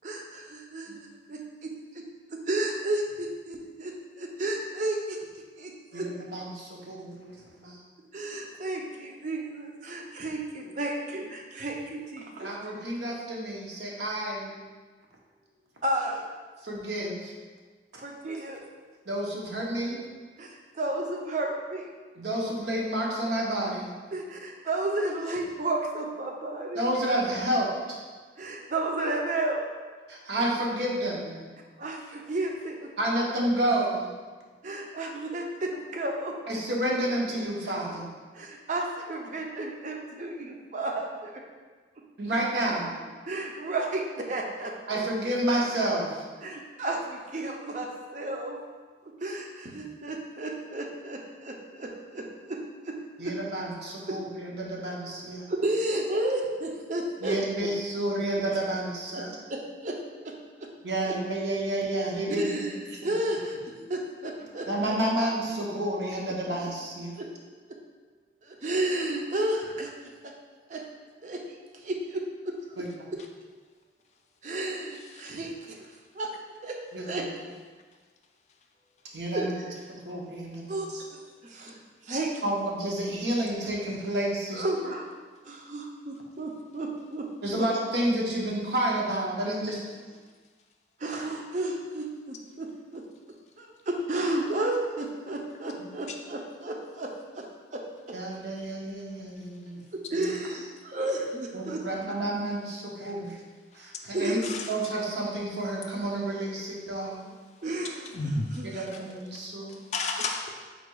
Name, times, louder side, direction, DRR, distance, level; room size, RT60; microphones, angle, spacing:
voice 1, 0.0-2.0 2.3-5.2 5.5-6.1 8.1-12.5 15.8-16.3 18.0-18.6 20.4-21.9 24.1-26.8 28.4-29.7 31.8-32.9 34.6-36.3 38.3-41.4 43.3-45.0 46.4-47.9 48.1-48.6 49.2-52.6 52.9-53.0 53.2-53.4 54.1-54.2 55.5-57.7 59.1-59.2 59.5-60.0 60.2-60.3 60.6-60.7 62.3-63.5 63.9-64.7 67.1-67.2 68.4-69.9 70.7-70.8 71.2-71.6 71.8-72.9 74.4-76.3 76.6-76.8 77.0-77.2 79.3-79.7 80.7-80.9 81.4-82.5 84.5-85.1 85.5-87.6 91.0-93.0 93.6-97.4 97.7-98.2 99.9-101.8 104.1-104.6 107.6-108.1 108.6-108.7, right 2 dB, 40° right, 1 dB, 0.5 m, -32 dB
voice 2, 5.9-7.3 7.6-7.8 12.4-14.5 16.6-17.3 19.1-20.0 22.2-23.9 26.7-28.0 30.1-31.5 33.0-34.1 36.5-38.1 42.2-42.9 44.9-46.2 53.2-55.5 57.2-59.3 60.8-62.5 64.7-67.1 72.8-72.9 76.9-77.3 79.1-79.5 79.9-81.0 82.4-84.9 87.4-90.1 95.8-95.9 98.1-99.8 100.1-100.2 101.5-103.4 103.7-107.3 108.8-109.8, right 1 dB, 75° right, -2 dB, 0.8 m, -30 dB
voice 3, 74.9-75.3 96.1-96.2 103.7-103.8 104.4-104.9 108.1-109.0 109.3-109.4 109.7-110.7, left 3 dB, 40° left, 2 dB, 0.3 m, -34 dB
4.0 x 2.3 x 4.6 m, 1.4 s
head